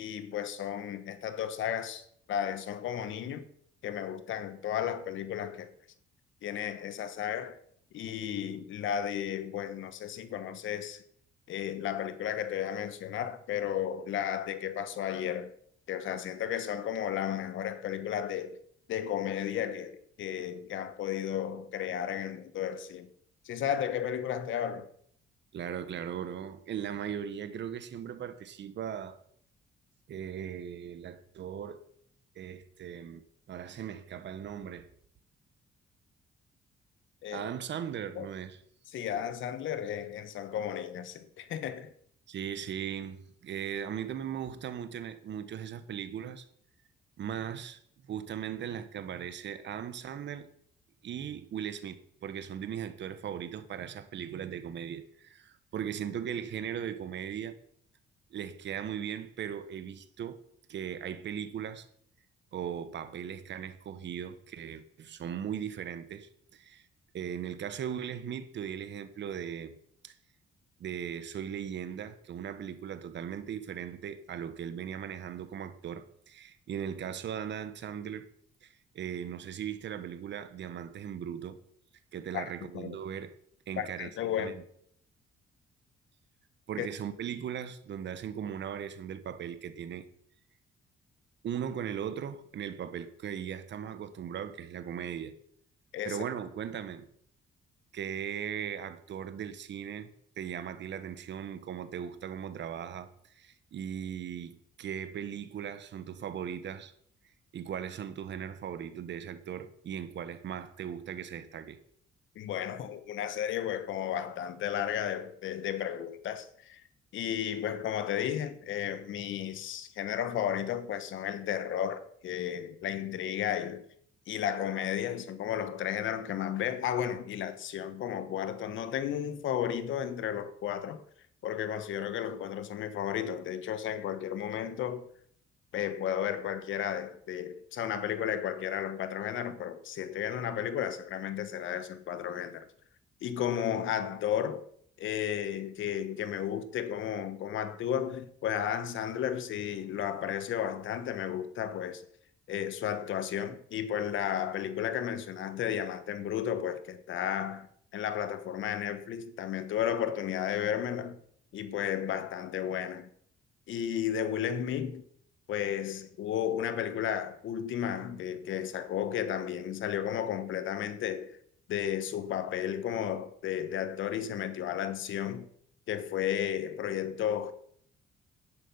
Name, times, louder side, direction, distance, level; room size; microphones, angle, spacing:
voice 1, 0.0-3.5 3.8-5.7 6.4-7.6 7.9-11.0 11.5-15.5 15.9-18.6 18.9-23.1 23.4-24.9 37.2-37.5 38.1-38.3 38.9-41.9 82.3-83.0 83.8-84.6 86.8-86.9 95.9-96.2 112.3-116.8 117.1-123.8 124.3-131.0 131.4-135.0 135.7-142.7 143.2-144.6 145.0-152.0 152.5-157.7 157.9-161.2 161.5-163.1 163.7-165.0 165.5-171.3 171.7-175.5 175.9-177.5, left 10 dB, 75° left, 1.3 m, -33 dB
voice 2, 25.5-29.2 30.1-31.8 32.3-34.9 37.3-38.6 42.3-46.4 47.2-50.5 51.0-57.6 58.3-60.4 60.7-61.9 62.5-66.9 67.1-69.8 70.0-70.1 70.8-78.3 78.6-81.6 82.1-83.3 83.7-84.1 84.4-84.6 86.7-90.1 91.4-95.3 96.0-97.1 97.9-106.9 107.5-111.8, right 8 dB, 65° right, 1.3 m, -38 dB
10.5 x 10.5 x 5.7 m
cardioid pair, 90°, 20 cm